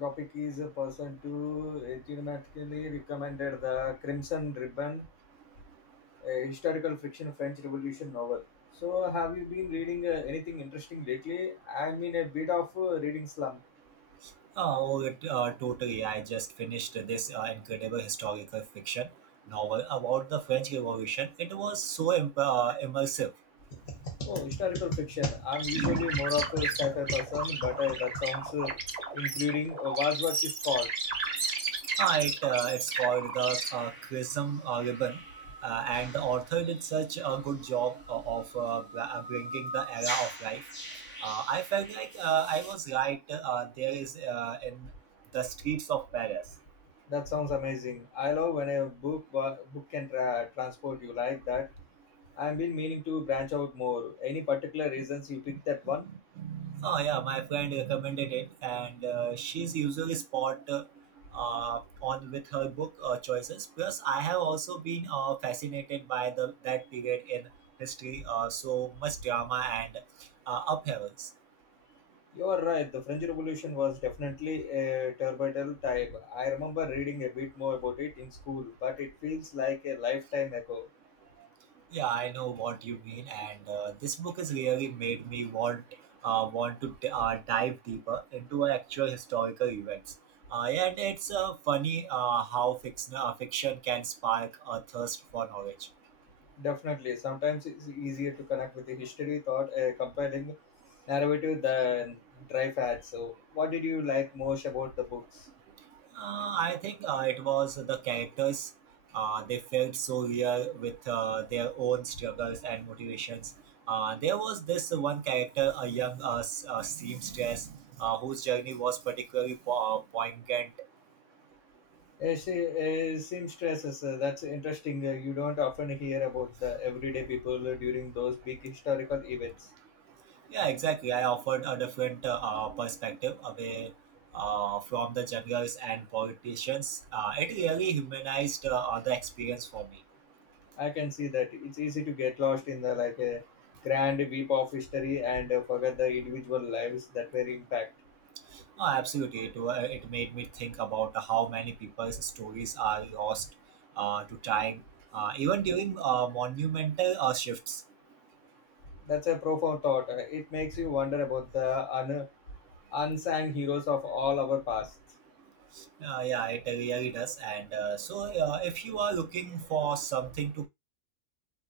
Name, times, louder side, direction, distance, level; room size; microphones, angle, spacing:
voice 1, 0.0-5.0 6.2-8.4 8.8-13.6 24.3-28.7 29.1-30.9 47.1-51.7 52.4-56.1 72.3-80.9 96.6-100.5 101.1-105.2 122.2-129.6 140.8-143.4 143.8-147.9 159.0-162.3 162.9-164.9, left 6 dB, 85° left, 1.2 m, -32 dB
voice 2, 14.6-19.1 19.5-23.3 25.7-26.1 32.0-35.2 35.6-40.6 41.2-44.8 45.3-46.4 55.9-56.0 56.4-60.8 61.3-67.4 67.8-69.9 70.5-71.3 81.9-85.8 86.2-90.0 90.5-92.8 93.1-95.7 106.2-108.7 109.1-113.5 113.9-117.7 118.0-120.7 130.5-133.9 134.3-139.9 148.8-153.4 154.0-154.8 155.1-157.8 166.0-170.7, right 9 dB, 85° right, 0.9 m, -32 dB
sound 1, 23.7-28.8, right 1 dB, 55° left, 1.0 m, -38 dB
sound 2, 25.5-33.7, right 4 dB, 55° right, 0.4 m, -33 dB
sound 3, 33.6-42.7, equal, 10° left, 0.7 m, -43 dB
2.5 x 2.2 x 3.7 m
omnidirectional pair, 1.3 m